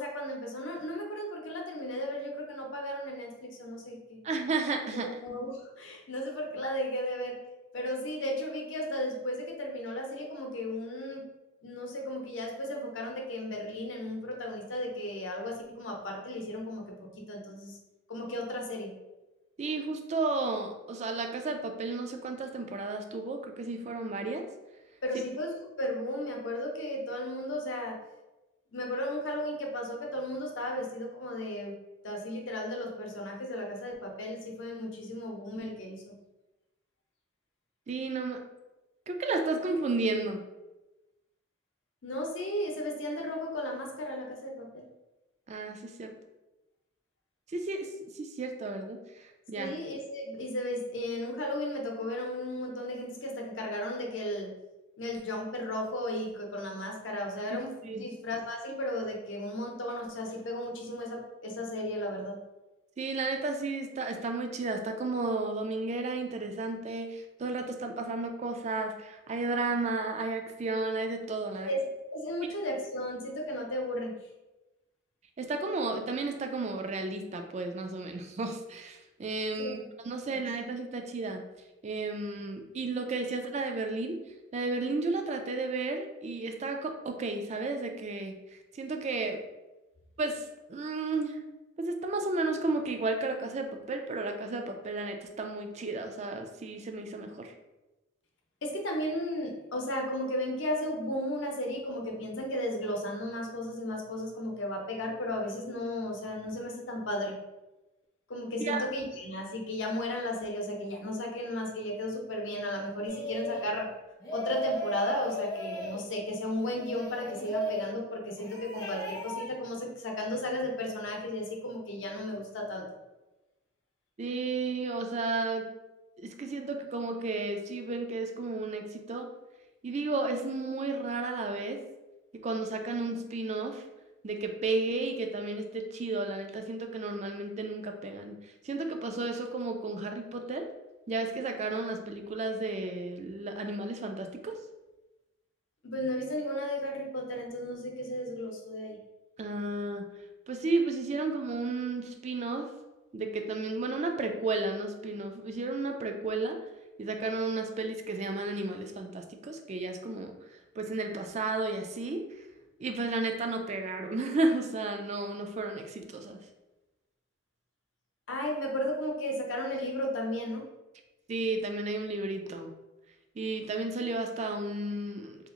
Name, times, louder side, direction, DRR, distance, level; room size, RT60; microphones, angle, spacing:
voice 1, 0.0-4.2 4.9-7.4 7.7-11.3 11.6-17.0 17.3-17.8 18.1-18.9 25.0-28.0 28.7-31.7 32.0-36.1 42.0-44.9 49.6-54.5 55.0-62.4 71.5-71.8 72.1-74.2 79.6-79.8 80.2-80.4 98.6-107.3 108.3-113.9 114.3-122.8 145.8-149.0 168.3-170.7, left 1 dB, 70° left, 1 dB, 0.7 m, -34 dB
voice 2, 4.2-5.1 19.6-24.5 25.1-25.2 37.9-38.4 39.1-40.4 45.5-46.1 47.5-49.8 57.8-58.1 63.0-71.7 75.4-81.4 81.8-84.2 84.5-88.3 88.7-89.4 90.2-90.4 90.7-91.4 91.8-97.5 108.6-108.9 124.2-125.6 126.2-129.3 129.8-131.8 132.3-133.8 134.2-140.7 141.1-144.6 149.4-150.1 150.5-152.7 153.1-156.6 157.0-162.5 162.8-166.4 171.3-172.7 173.4-175.5, right 3 dB, 35° right, 5 dB, 0.3 m, -33 dB
sound 1, 113.1-113.7 114.2-116.0 116.6-117.9 118.4-119.5, left 1 dB, 15° left, 0.6 m, -36 dB
2.8 x 2.4 x 3.7 m, 1.0 s
head